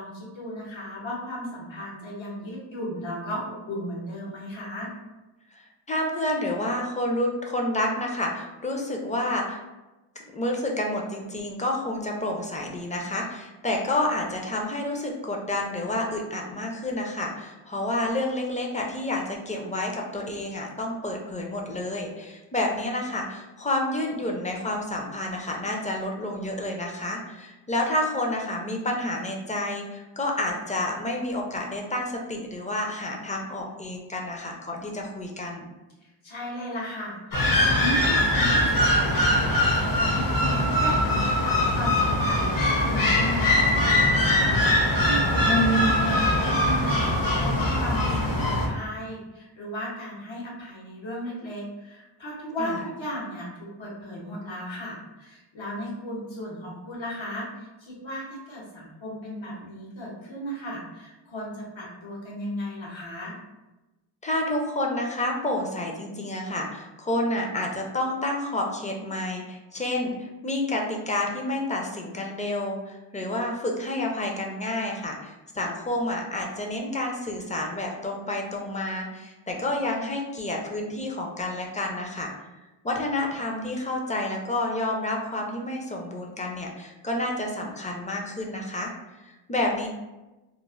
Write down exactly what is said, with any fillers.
ลองคิดดูนะคะว่าความสัมพันธ์จะยังยืดหยุ่นแล้วก็อบอุ่นเหมือนเดิมไหมคะ ถ้าเพื่อนหรือว่าคนรู้คนรักน่ะค่ะรู้สึกว่ารู้สึกกันหมดจริงๆก็คงจะโปร่งใสดีนะคะแต่ก็อาจจะทำให้รู้สึกกดดันหรือว่าอึดอัดมากขึ้นน่ะค่ะเพราะว่าเรื่องเล็กๆอะที่อยากจะเก็บไว้กับตัวเองอะต้องเปิดเผยหมดเลยแบบนี้น่ะค่ะความยืดหยุ่นในความสัมพันธ์น่ะค่ะน่าจะลดลงเยอะเลยนะคะแล้วถ้าคนน่ะค่ะมีปัญหาในใจก็อาจจะไม่มีโอกาสได้ตั้งสติหรือว่าหาทางออกเองกันน่ะค่ะก่อนที่จะคุยกัน ใช่เลยล่ะค่ะการที่มีปัญหาในใจอะค่ะก็จะทำให้คนเครียดแล้วก็ทำให้ความสัมพันธ์อะมันไม่มีความหวังนะคะที่จะเดินหน้าได้ด้วยความรู้สึกปลอดภัยหรือว่าการให้อภัยในเรื่องเล็กๆเพราะทุกว่าทุกค่ะอย่างเนี่ยถูกเปิดเผยหมดแล้วค่ะแล้วในคุณส่วนของคุณล่ะคะคิดว่าถ้าเกิดสังคมเป็นแบบนี้เกิดขึ้นนะคะคนจะปรับตัวกันยังไงเหรอคะ ถ้าทุกคนนะคะโปร่งใสจริงๆอะค่ะคนอะอาจจะต้องตั้งขอบเขตใหม่เช่นมีกติกาที่ไม่ตัดสินกันเร็วหรือว่าฝึกให้อภัยกันง่ายค่ะสังคมอะอาจจะเน้นการสื่อสารแบบตรงไปตรงมาแต่ก็ยังให้เกียรติพื้นที่ของกันและกันนะคะวัฒนธรรมที่เข้าใจแล้วก็ยอมรับความที่ไม่สมบูรณ์กันเนี่ยก็น่าจะสำคัญมากขึ้นนะคะแบบนี้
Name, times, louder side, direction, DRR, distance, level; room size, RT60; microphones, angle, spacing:
voice 1, 0.0-4.9 36.2-53.5 53.8-63.3, equal, 65° left, -4 dB, 1.1 m, -34 dB
voice 2, 5.5-9.6 10.3-35.7 45.2-45.6 52.6-52.8 64.2-82.3 82.8-88.9 89.2-89.9, left 1 dB, 15° left, 0 dB, 0.5 m, -29 dB
sound 1, 37.3-48.7, left 1 dB, 45° left, 0.8 m, -22 dB
3.1 x 2.0 x 2.5 m, 1.1 s
cardioid pair, 45°, 48 cm